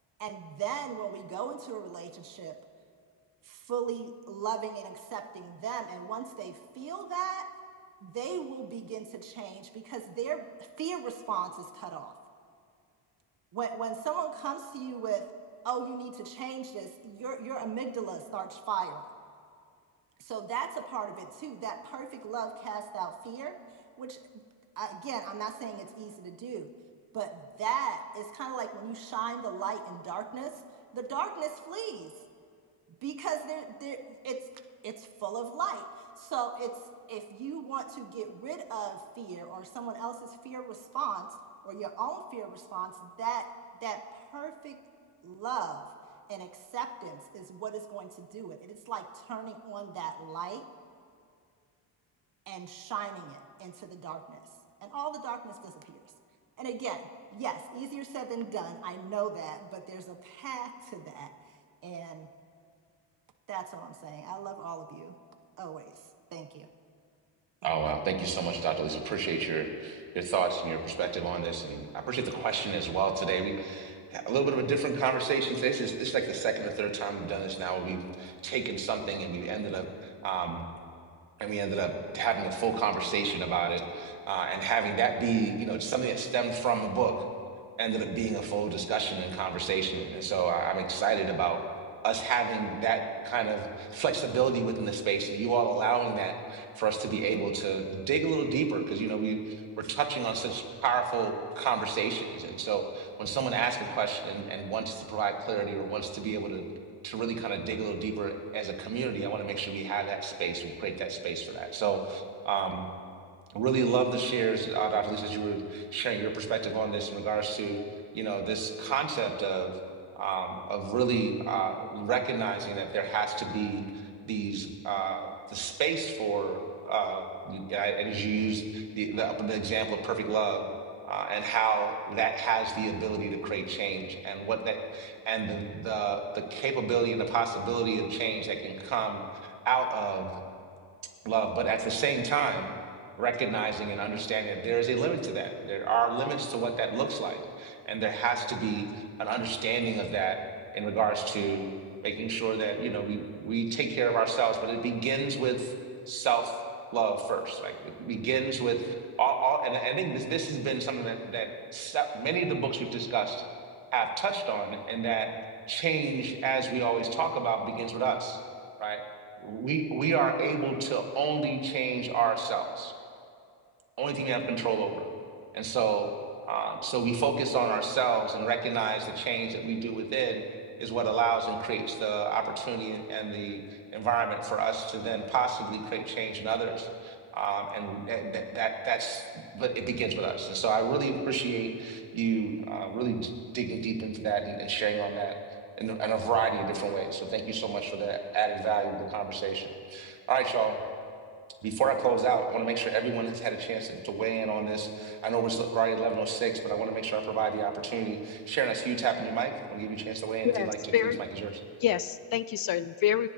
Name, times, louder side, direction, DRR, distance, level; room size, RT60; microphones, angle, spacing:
voice 1, 0.2-2.6 3.4-7.5 8.0-12.1 13.5-15.3 15.6-19.1 20.2-23.6 24.0-24.4 24.8-26.7 27.1-30.6 30.9-32.1 33.0-34.4 34.8-36.8 37.1-41.3 41.6-43.5 43.8-44.8 45.2-45.9 46.3-50.6 52.5-54.4 54.8-56.0 56.6-61.3 61.8-62.3 63.5-65.1 65.6-65.9 66.3-66.7, right 9 dB, 45° right, 8 dB, 0.8 m, -37 dB
voice 2, 67.6-80.7 81.4-87.1 87.8-91.6 92.0-106.7 107.0-112.9 113.5-117.8 118.1-119.8 120.2-123.8 124.3-130.6 131.1-140.3 141.2-142.7 143.2-150.4 150.7-151.7 152.0-155.7 156.1-156.6 156.9-163.4 163.9-165.3 165.7-168.4 168.8-169.0 169.4-172.9 174.0-175.1 175.5-176.1 176.5-180.4 180.8-189.2 189.5-195.3 195.8-200.8 201.6-210.8 211.0-211.5, right 7 dB, 70° right, 4 dB, 1.7 m, -30 dB
voice 3, 210.4-211.2 211.8-213.3, left 10 dB, 50° left, 15 dB, 0.5 m, -27 dB
29.5 x 10.5 x 2.8 m, 2.3 s
cardioid pair, 90°, 48 cm